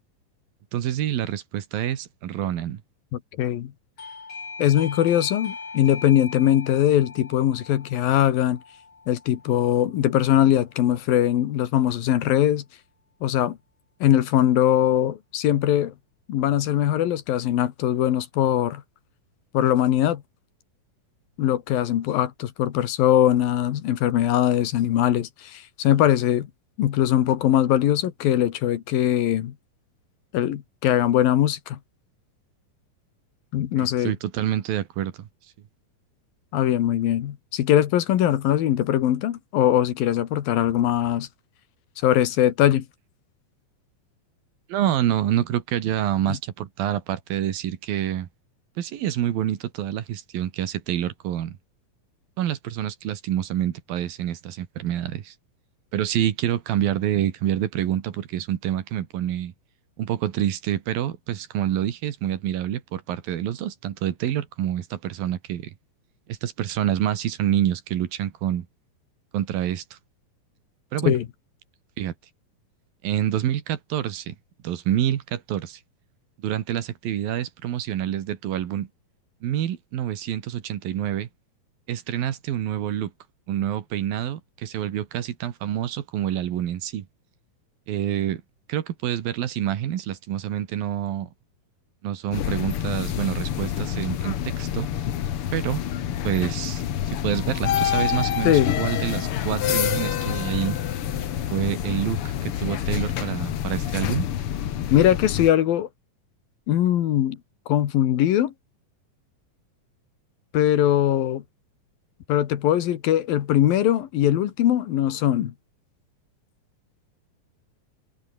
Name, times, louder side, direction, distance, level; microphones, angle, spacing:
voice 1, 0.7-2.8 33.8-35.3 44.7-48.3 48.8-51.6 52.4-55.4 55.9-59.5 60.0-65.7 66.3-68.7 69.3-70.0 70.9-71.2 72.0-72.1 73.0-74.4 74.6-75.8 76.4-78.9 79.4-81.3 81.9-83.1 83.5-87.1 87.9-88.4 88.7-91.3 92.0-94.9 95.5-95.8 96.3-100.8 101.5-104.3, right 11 dB, 85° right, 3.5 m, -27 dB
voice 2, 3.1-3.7 4.6-8.6 9.1-12.6 13.2-13.6 14.0-15.9 16.3-18.8 19.5-20.2 21.4-26.5 26.8-29.5 30.3-31.8 33.5-34.1 36.5-41.3 42.0-42.8 71.0-71.3 98.4-98.8 104.9-105.9 106.7-107.4 107.7-108.5 110.5-111.4 112.3-115.5, left 11 dB, 80° left, 3.4 m, -21 dB
Doorbell, 4.0-10.5, left 4 dB, 30° left, 3.3 m, -40 dB
sound 1, 92.3-105.5, left 10 dB, 60° left, 1.5 m, -27 dB
omnidirectional pair, 4.1 m